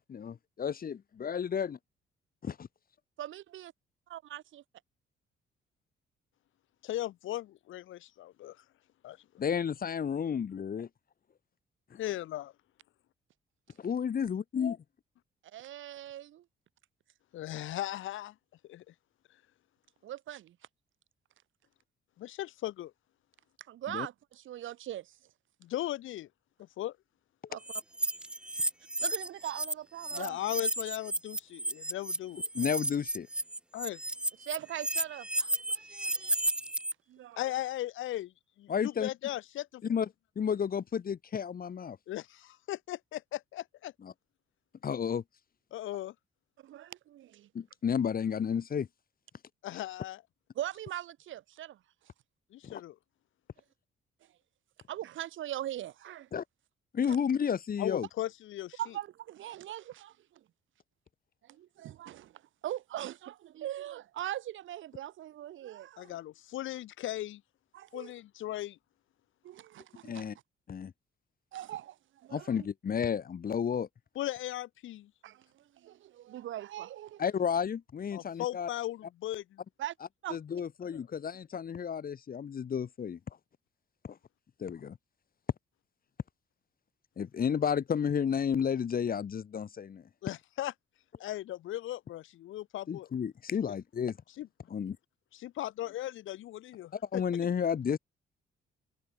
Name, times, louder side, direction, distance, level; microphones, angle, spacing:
voice 1, 0.1-1.8 2.4-2.7 9.4-10.9 13.8-14.8 23.9-24.1 32.5-33.3 38.7-39.1 39.8-40.1 40.4-42.0 44.0-44.1 44.8-45.2 47.5-48.9 52.6-52.8 56.3-56.4 56.9-58.1 70.0-70.4 70.7-70.9 72.3-73.9 77.2-78.7 80.3-83.2 84.0-84.2 84.6-85.0 87.2-90.0 92.9-94.2 94.7-95.0 96.9-98.0, left 7 dB, 45° left, 2.2 m, -32 dB
voice 2, 3.2-3.7 4.1-4.4 15.5-16.4 20.0-20.6 23.7-25.2 27.5-27.6 29.0-30.4 34.4-36.4 37.1-37.4 46.6-47.5 50.5-51.8 54.9-56.3 57.1-57.2 58.8-60.4 61.4-66.2 67.7-68.1 69.4-70.3 71.5-72.7 75.2-77.2 79.8-79.9 80.2-80.4, right 12 dB, 75° right, 3.2 m, -41 dB
voice 3, 6.8-8.6 9.0-9.2 11.9-12.5 17.3-18.3 18.7-18.8 22.2-22.9 25.6-26.3 26.8-27.0 30.1-32.5 33.7-34.0 37.4-38.3 38.6-39.8 42.1-43.9 45.7-46.1 49.6-50.2 52.5-53.0 57.8-58.8 66.0-67.4 67.9-68.8 74.1-75.1 78.1-79.6 80.8-81.0 90.2-90.7 91.2-93.1 94.4-94.5 95.3-97.2, left 14 dB, 80° left, 1.6 m, -37 dB
sound 1, 27.7-29.7 30.0-36.9, right 1 dB, 5° right, 0.5 m, -33 dB
cardioid pair, 90°, 20 cm